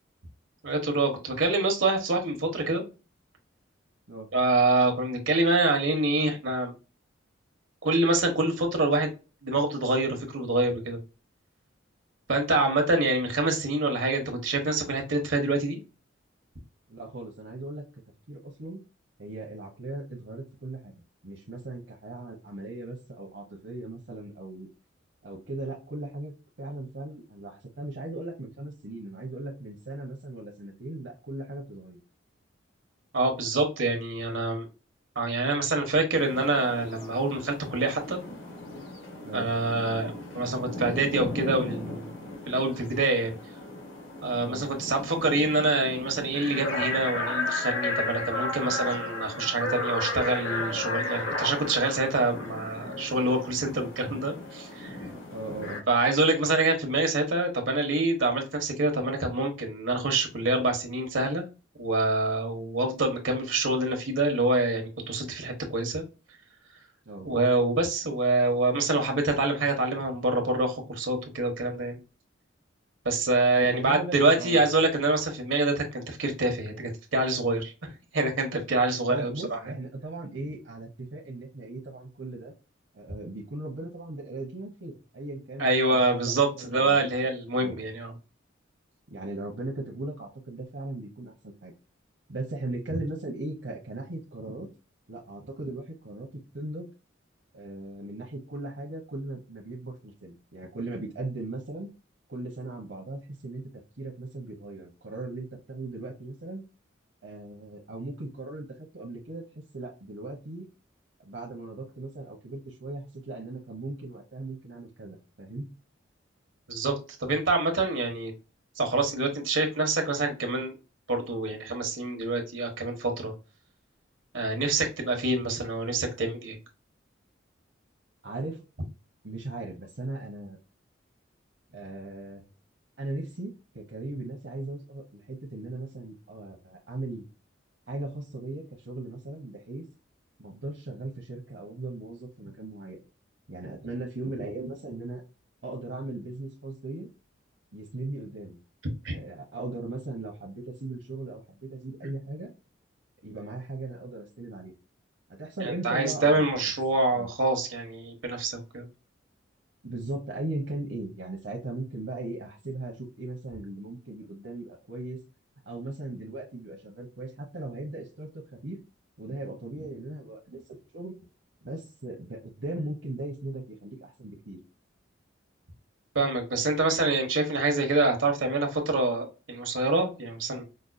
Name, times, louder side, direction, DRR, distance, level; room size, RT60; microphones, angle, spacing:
voice 1, 0.6-2.8 4.3-6.7 7.8-9.1 9.4-11.0 12.3-15.8 33.1-34.7 35.1-38.2 39.3-42.1 42.5-43.3 44.2-55.0 55.9-61.5 61.8-66.0 67.2-72.0 73.0-79.6 85.6-88.1 116.7-118.3 118.8-120.7 121.1-123.3 124.3-126.6 149.0-149.2 155.6-158.9 176.1-180.6, right 2 dB, 80° right, 4 dB, 1.1 m, -26 dB
voice 2, 16.9-18.0 18.3-18.8 19.2-24.7 25.2-26.3 26.6-32.0 39.2-39.5 44.4-44.6 55.3-55.8 67.1-67.3 73.6-74.6 79.1-82.5 82.9-87.0 87.6-87.8 89.1-91.8 92.3-94.7 95.1-96.3 96.5-96.9 97.5-101.9 102.3-103.6 104.0-106.7 107.2-108.7 108.9-109.4 109.7-110.7 111.2-115.7 128.2-128.6 129.2-130.6 131.7-132.4 133.0-137.3 137.9-139.8 140.4-143.0 143.5-145.2 145.6-147.1 147.7-148.6 149.1-152.5 153.2-154.7 155.3-156.5 157.1-157.3 159.8-165.2 165.6-168.8 169.2-171.1 171.6-174.6, right 2 dB, 65° right, -1 dB, 0.8 m, -38 dB
sound 1, 36.2-55.8, left 2 dB, 85° left, 1.5 m, -35 dB
5.2 x 2.3 x 2.5 m, 0.31 s
head